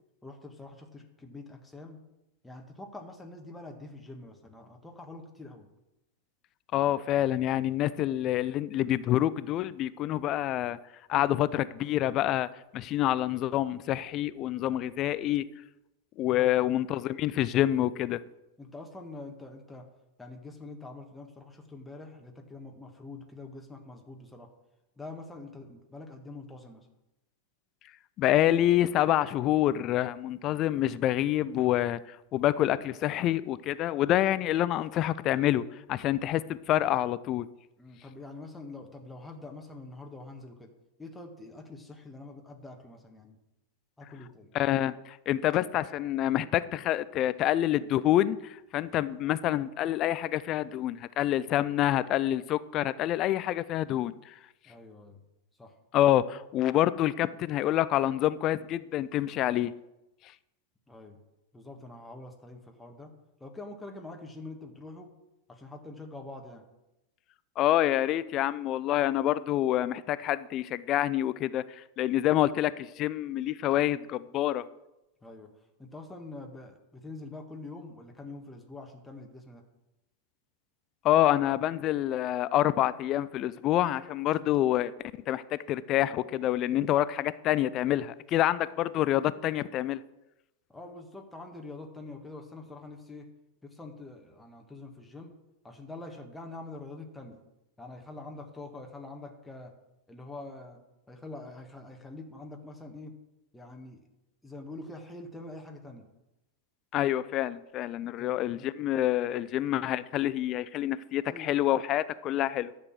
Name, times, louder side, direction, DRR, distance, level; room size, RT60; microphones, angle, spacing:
voice 1, 0.2-2.0 2.4-5.7 11.1-11.3 16.3-16.8 18.6-19.9 20.2-24.5 25.0-26.9 37.8-40.7 41.0-43.4 44.0-44.5 54.6-55.2 55.6-55.8 60.9-61.2 61.5-63.1 63.4-65.1 65.5-66.7 75.2-75.5 75.8-79.6 90.7-93.3 93.6-95.3 95.6-97.4 97.8-99.7 100.1-100.8 101.1-103.1 103.5-104.0 104.4-106.1 108.2-108.7 109.3-109.5 111.2-111.6, left 2 dB, 5° left, 2 dB, 1.5 m, -45 dB
voice 2, 6.7-10.8 11.1-15.5 16.2-18.2 28.2-37.5 44.5-54.3 55.9-59.7 67.6-74.6 81.0-84.9 85.3-90.0 106.9-112.7, left 13 dB, 35° left, 17 dB, 0.4 m, -27 dB
11.0 x 6.9 x 7.5 m, 0.94 s
figure-of-eight pair, 90°, 0 cm